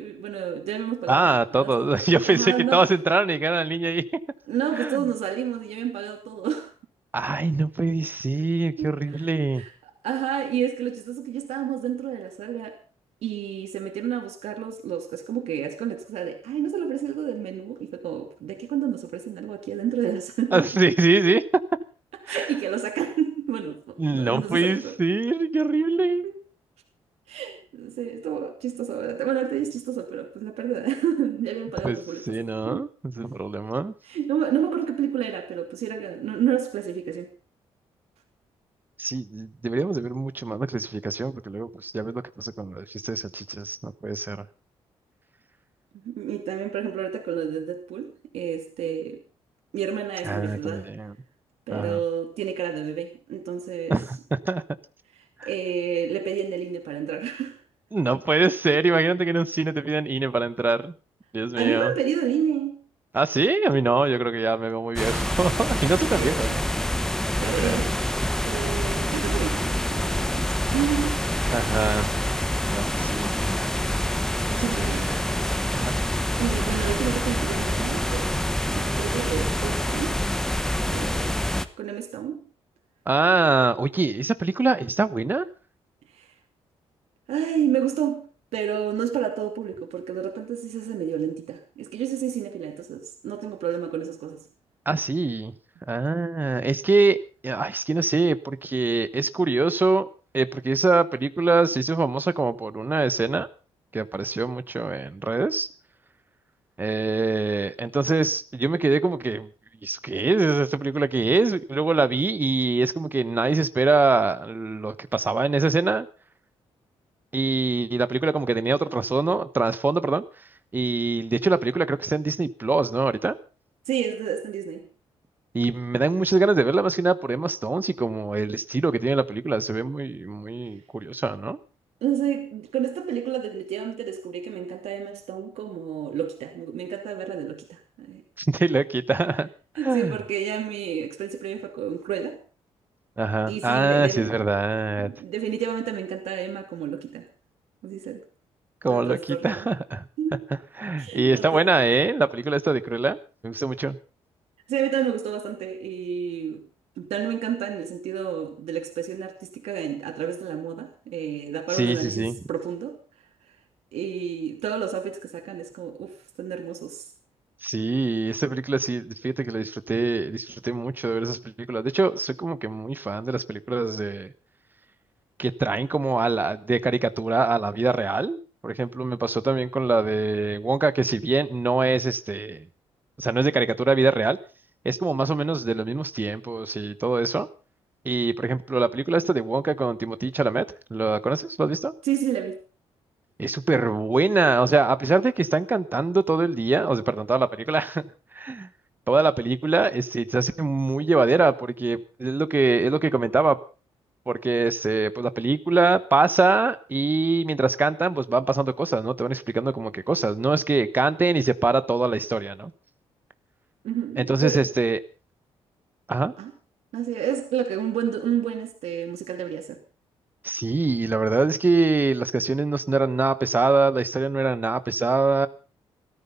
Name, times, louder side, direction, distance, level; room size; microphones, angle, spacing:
voice 1, 0.0-1.3 1.5-2.8 4.5-6.7 8.8-9.3 9.6-9.7 10.0-12.8 13.2-20.6 22.3-25.0 26.2-26.3 27.3-32.4 32.6-32.9 33.2-33.3 34.0-37.3 46.0-49.2 49.7-50.8 51.7-54.0 55.4-57.6 61.6-62.8 66.1-66.4 67.4-67.9 68.4-71.2 74.6-75.1 76.4-80.2 80.9-81.4 81.8-82.4 86.1-86.3 87.3-94.4 123.9-124.9 132.0-138.2 139.8-142.4 143.5-144.3 145.0-147.3 147.8-148.2 148.9-149.7 150.2-150.5 151.0-151.6 154.7-156.6 157.0-163.0 163.9-167.1 192.0-192.6 213.8-214.6 216.4-216.5 216.9-219.8, right 9 dB, 85° right, 2.8 m, -29 dB
voice 2, 1.1-4.0 4.8-5.0 7.1-9.6 20.5-21.4 22.3-22.5 24.0-26.2 31.8-33.9 39.0-44.5 50.2-51.1 51.7-52.0 53.9-54.6 55.4-55.5 57.9-60.9 61.3-61.9 63.1-66.6 67.4-67.8 71.5-72.1 72.7-73.5 74.4-75.2 75.7-76.0 83.1-85.4 94.9-95.5 95.9-97.2 97.4-100.1 100.3-103.5 103.9-105.7 106.8-109.5 109.8-116.1 117.3-120.2 120.7-123.4 125.5-131.6 138.4-139.5 139.8-140.1 143.2-145.1 148.8-150.1 150.8-153.2 153.4-154.0 161.7-162.3 167.6-174.3 175.4-178.4 178.6-182.7 183.2-184.4 184.8-187.5 188.0-190.6 190.9-191.9 193.4-198.7 199.1-203.6 204.3-212.7 214.2-215.0 216.1-216.3 220.4-225.5, right 3 dB, 20° right, 1.1 m, -24 dB
sound 1, 65.0-81.7, left 1 dB, 5° left, 1.2 m, -26 dB
17.5 x 14.0 x 5.6 m
cardioid pair, 145°, 10 cm